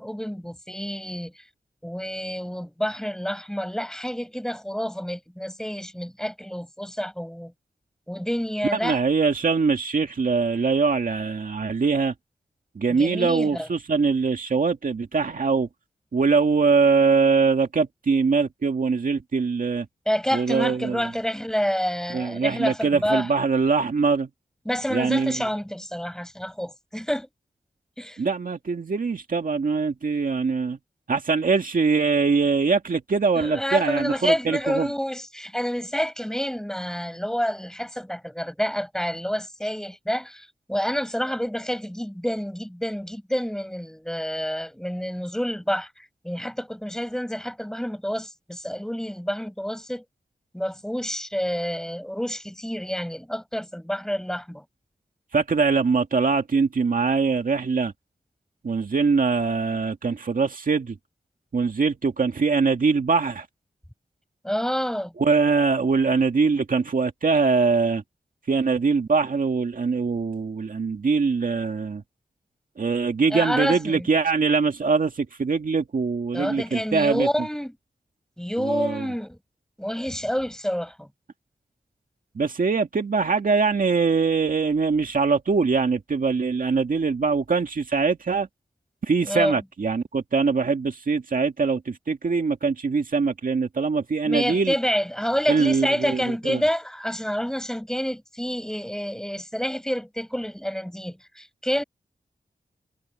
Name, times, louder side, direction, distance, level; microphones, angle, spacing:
voice 1, 0.0-1.4 1.8-7.5 8.1-9.0 12.9-13.7 20.1-23.3 24.7-27.3 28.0-28.2 33.3-50.0 50.5-54.6 64.4-65.1 73.3-74.1 76.3-77.7 78.4-79.4 79.8-81.1 89.2-89.5 94.2-101.8, equal, 5° left, 5.6 m, -28 dB
voice 2, 8.8-12.1 12.8-15.7 16.1-19.9 20.3-21.1 22.1-24.3 24.9-25.4 28.2-30.8 31.1-34.9 55.3-57.9 58.6-61.0 61.5-63.5 65.2-68.0 68.5-72.0 72.8-77.3 78.6-79.1 82.4-88.5 89.0-94.8 95.5-96.6, right 4 dB, 65° right, 2.0 m, -22 dB
wide cardioid pair, 100°, 15 cm